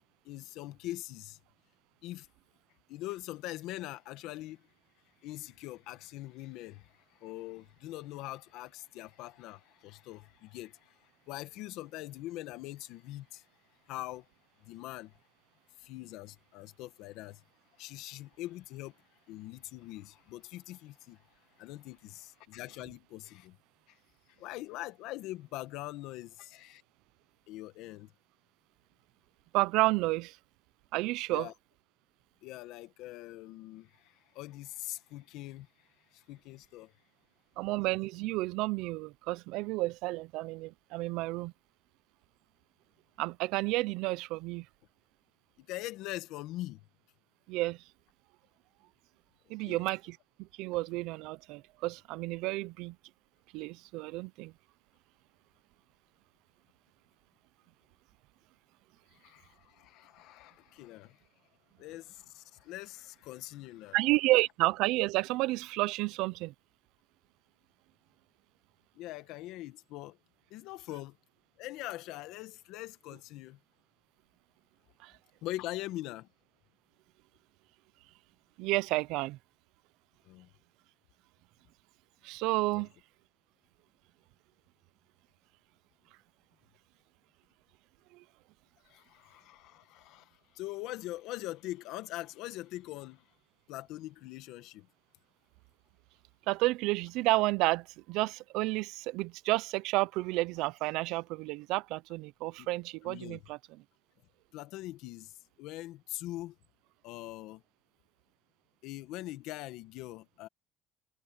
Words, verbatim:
in some cases, if you know sometimes men are actually insecure of asking women or do not know how to ask their partner for stuff, you get. But I feel sometimes the women are meant to read how the man feels and and stuff like that. She she should be able to help in little ways, but fifty fifty I don't think is is actually possible. Why why why is there background noise in your end? Background noise. Are you Yeah, sure? yeah, like um all this squeaking squeaking stuff. Among men, it's you, it's not me, because everywhere is silent. I'm in, a, I'm in my room. I'm, I can hear the noise from you. You can hear the noise from me. Yes. Maybe your Okay. mic is speaking what's going on outside, because I'm in a very big place, so I don't think. Okay now. Let's let's continue now. Can you hear it now? Can you hear? It's like somebody's flushing something. Yeah, I can hear it, but it's not from anyhow, sha. Let's let's continue. But you can hear me now. Yes, I can. Mm. So, Okay. So what's your what's your take? I want to ask, what's your take on platonic relationship? platonic relationship, you see that one that just only se- with just sexual privileges and financial privileges. Is that platonic or friendship? What do you No. mean platonic? Platonic is when two uh a when a guy and a girl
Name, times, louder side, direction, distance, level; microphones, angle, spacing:
voice 1, 0.2-1.4 2.0-2.3 2.9-4.7 5.2-13.5 13.9-14.3 14.6-15.2 15.8-17.4 17.8-19.0 19.3-21.2 21.6-23.6 23.9-24.0 24.4-26.8 27.5-28.1 31.3-31.5 32.4-36.9 45.6-46.9 49.6-49.8 59.1-61.2 61.8-64.0 68.9-70.2 70.5-71.2 71.6-73.6 75.4-76.3 80.3-80.5 82.7-82.8 88.8-93.2 93.7-94.9 102.6-102.7 103.0-103.4 104.5-106.5 107.0-107.6 108.8-110.5, left 16 dB, 80° left, 1.4 m, -43 dB
voice 2, 29.5-30.4 30.9-31.5 37.6-41.5 43.2-44.7 47.5-47.8 49.5-53.0 53.5-54.5 63.9-66.5 75.0-75.1 78.6-79.4 82.2-82.9 88.1-88.2 96.5-103.6, right 20 dB, 85° right, 0.5 m, -31 dB
cardioid pair, 130°, 0 cm